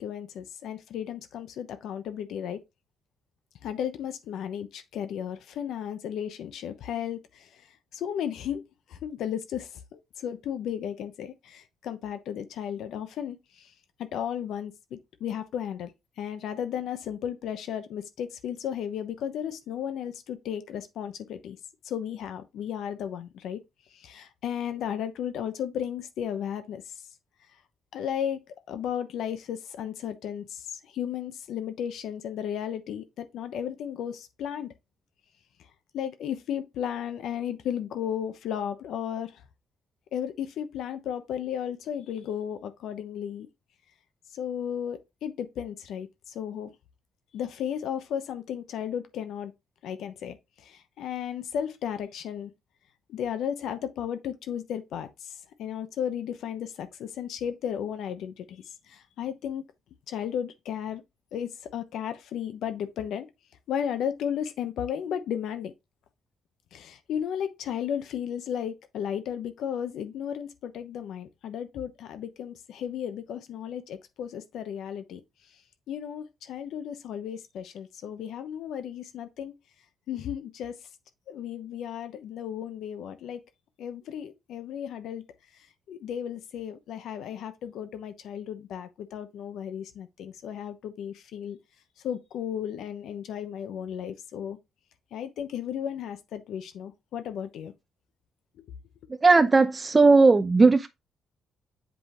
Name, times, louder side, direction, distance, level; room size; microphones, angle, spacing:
voice 1, 0.0-2.6 3.6-7.7 7.9-8.6 8.9-13.7 14.0-15.9 16.2-21.6 21.8-23.6 23.9-26.8 27.9-34.7 35.9-39.4 40.1-43.5 44.3-46.7 47.3-49.5 49.8-52.5 53.1-59.6 60.1-61.0 61.3-63.3 63.7-65.7 66.7-75.2 75.9-79.5 80.1-80.8 81.3-83.4 83.8-85.2 85.9-91.6 92.0-94.6 95.1-97.7, left 9 dB, 80° left, 0.9 m, -34 dB
voice 2, 99.2-100.9, right 3 dB, 25° right, 0.7 m, -17 dB
7.9 x 5.1 x 3.0 m
cardioid pair, 90°, 0 cm